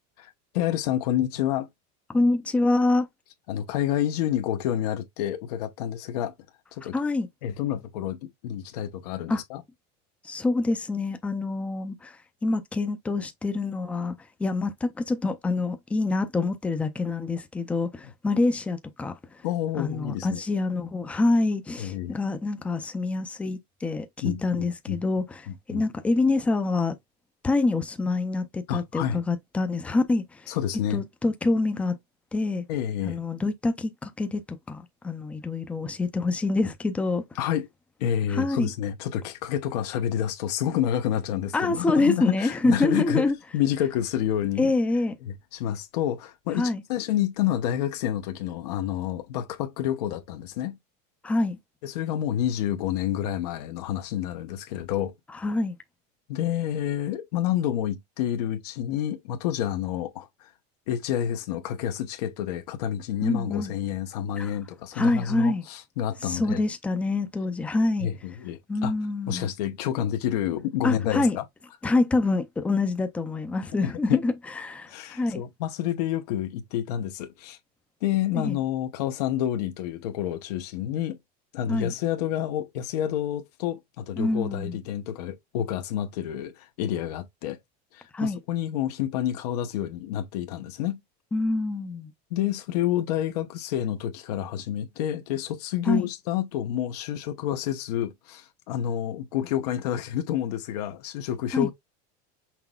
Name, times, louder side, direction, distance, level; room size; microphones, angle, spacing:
voice 1, 0.2-1.7 3.5-6.3 6.7-6.9 7.4-9.6 19.4-20.4 21.8-22.2 24.2-25.0 25.5-25.8 28.7-29.2 30.5-31.0 32.7-33.2 37.4-37.7 38.0-44.7 45.3-50.8 51.8-55.1 56.3-60.5 60.9-66.6 68.0-68.9 69.3-71.4 73.8-74.2 74.9-77.6 78.0-81.2 81.5-87.6 87.9-91.0 92.3-101.7, left 11 dB, 75° left, 0.9 m, -29 dB
voice 2, 2.1-3.1 6.9-7.3 9.3-9.4 10.2-19.4 19.7-25.4 25.7-27.0 27.4-30.5 30.9-32.0 32.3-32.6 33.0-34.4 34.7-37.2 38.3-38.7 41.5-43.3 44.6-45.1 46.6-46.8 51.2-51.6 55.4-55.8 63.2-63.7 64.4-64.5 64.9-65.6 66.2-68.1 68.7-69.5 70.8-71.4 71.8-75.4 78.3-78.6 81.7-81.9 84.2-84.8 88.1-88.4 91.3-92.1 95.9-96.1 101.5-101.7, left 3 dB, 5° left, 0.4 m, -26 dB
5.9 x 3.9 x 2.3 m
supercardioid pair, 170°, 20 cm